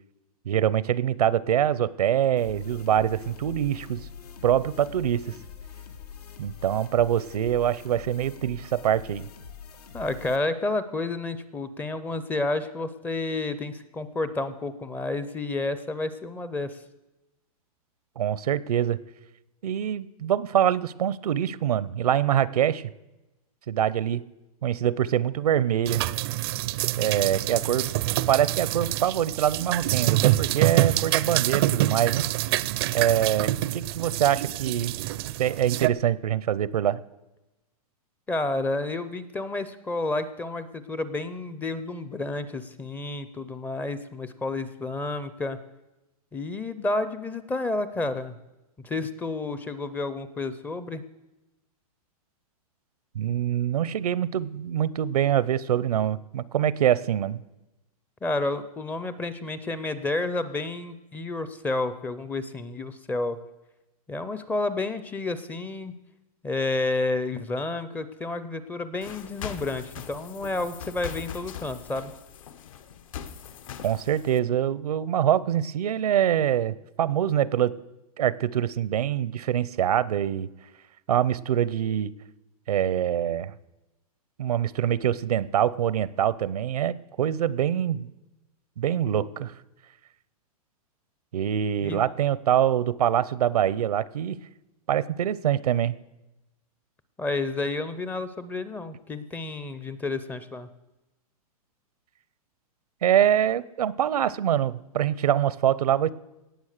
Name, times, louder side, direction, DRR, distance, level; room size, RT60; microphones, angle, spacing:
voice 1, 0.5-4.1 4.4-5.3 6.4-9.3 18.2-19.0 19.6-22.9 23.7-24.2 24.6-26.1 27.0-27.9 28.3-32.2 32.9-35.0 35.4-37.0 53.1-57.4 73.8-77.7 78.2-80.5 81.1-82.1 82.7-83.5 84.4-88.1 88.8-89.5 91.3-94.4 94.9-95.9 103.0-106.1, right 10 dB, 85° right, 19 dB, 0.8 m, -24 dB
sound 1, 2.4-10.4, left 7 dB, 85° left, 1.9 m, -44 dB
voice 2, 9.9-16.8 38.3-45.6 46.3-48.4 48.8-51.0 58.2-63.4 64.1-66.0 66.4-72.1 91.8-92.0 97.2-100.7, left 2 dB, 10° left, 13 dB, 0.5 m, -30 dB
sound 2, 25.9-35.9, right 16 dB, 40° right, 0.5 m, -26 dB
sound 3, 69.0-74.4, left 9 dB, 60° left, 1.2 m, -41 dB
18.5 x 7.2 x 6.6 m, 0.98 s
hypercardioid pair, 150°, 19 cm